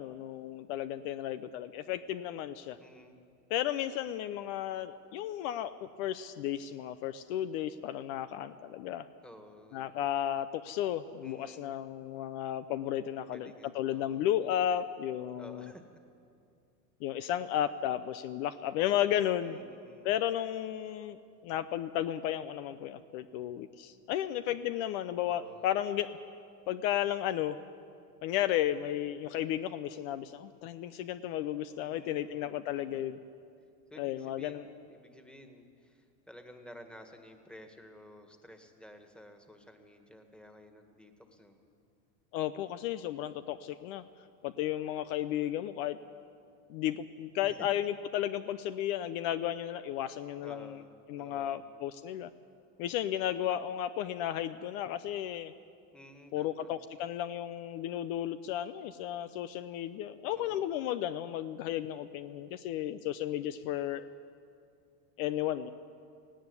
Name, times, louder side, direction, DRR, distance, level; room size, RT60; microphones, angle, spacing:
voice 1, 0.0-2.8 3.5-5.7 6.0-9.1 9.7-13.5 13.7-15.7 17.0-19.6 20.0-21.2 21.4-26.2 26.7-27.6 28.2-33.2 34.0-34.6 42.3-44.0 44.4-46.0 46.7-50.8 51.1-52.3 52.8-55.5 56.3-64.1 65.2-65.7, left 11 dB, 55° left, 11 dB, 0.8 m, -33 dB
voice 2, 2.8-3.2 9.2-9.9 11.2-11.7 13.2-14.3 15.3-15.9 19.4-20.1 25.3-25.7 31.7-33.0 33.9-41.7 47.4-47.7 50.4-50.9 51.2-51.6 55.9-56.7 60.3-60.7, equal, ahead, 5 dB, 1.9 m, -53 dB
18.0 x 16.5 x 9.8 m, 2.4 s
hypercardioid pair, 115°, 50 cm